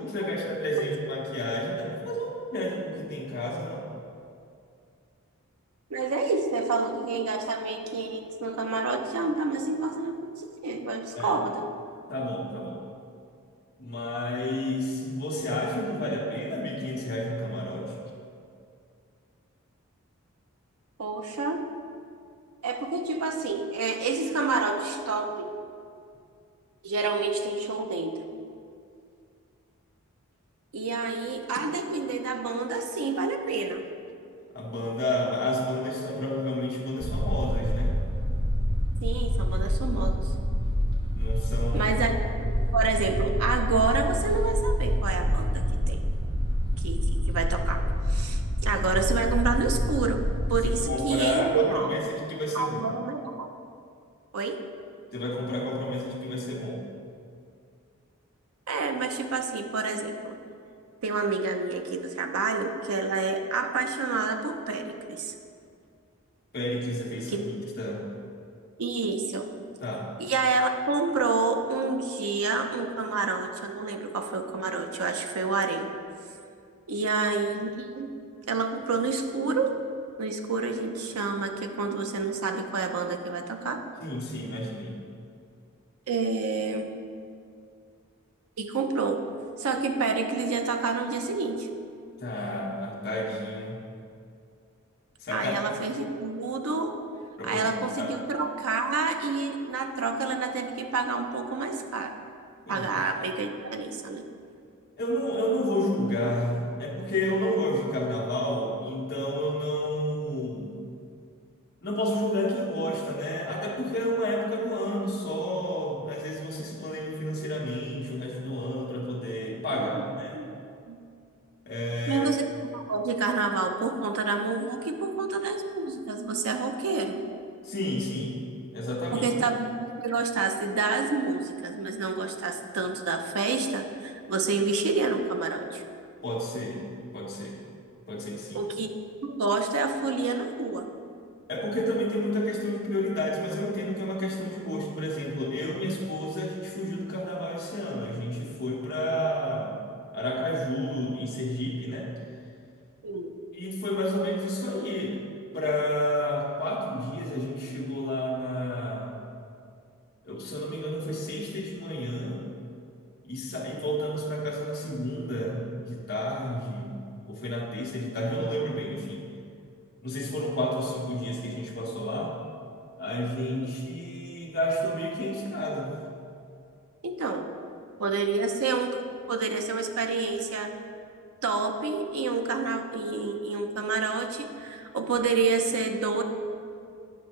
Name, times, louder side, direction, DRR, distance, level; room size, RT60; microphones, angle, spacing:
voice 1, 0.0-3.8 11.2-11.4 12.1-12.8 13.8-18.0 34.5-38.0 41.1-41.9 50.9-52.0 52.3-52.9 55.1-56.8 66.5-67.5 67.8-68.0 69.8-70.1 84.0-84.9 92.2-93.8 95.2-95.5 97.4-97.7 98.0-98.1 102.7-102.9 105.0-110.8 111.8-120.4 121.7-122.3 127.6-128.4 128.7-129.3 136.2-136.8 137.1-137.6 138.1-138.6 141.5-149.7 150.1-152.1 153.5-155.2 155.5-159.2 160.2-162.4 163.2-167.0 167.3-169.2 170.0-172.3 173.0-176.0, equal, 45° left, -3 dB, 1.1 m, -30 dB
voice 2, 5.9-11.7 21.0-21.7 22.6-25.5 26.8-28.2 30.7-33.8 39.0-40.2 41.7-42.1 42.4-46.0 46.8-47.8 48.1-50.2 50.5-51.9 52.2-53.5 54.3-54.6 58.7-60.4 61.0-65.3 67.3-67.4 68.8-69.5 70.2-75.9 76.9-78.1 78.5-79.7 80.2-83.8 86.1-86.9 88.6-89.2 89.6-91.7 95.3-96.9 97.4-102.2 102.7-104.2 119.8-120.1 120.3-120.6 120.9-121.0 122.1-127.2 129.1-135.8 138.5-138.9 139.2-140.9 153.0-153.3 177.0-177.5 178.0-179.0 179.3-180.7 181.4-186.2, right 4 dB, 75° right, 6 dB, 0.6 m, -28 dB
sound 1, 37.0-50.8, equal, 20° right, 0.6 m, -27 dB
9.1 x 5.3 x 3.1 m, 2.3 s
head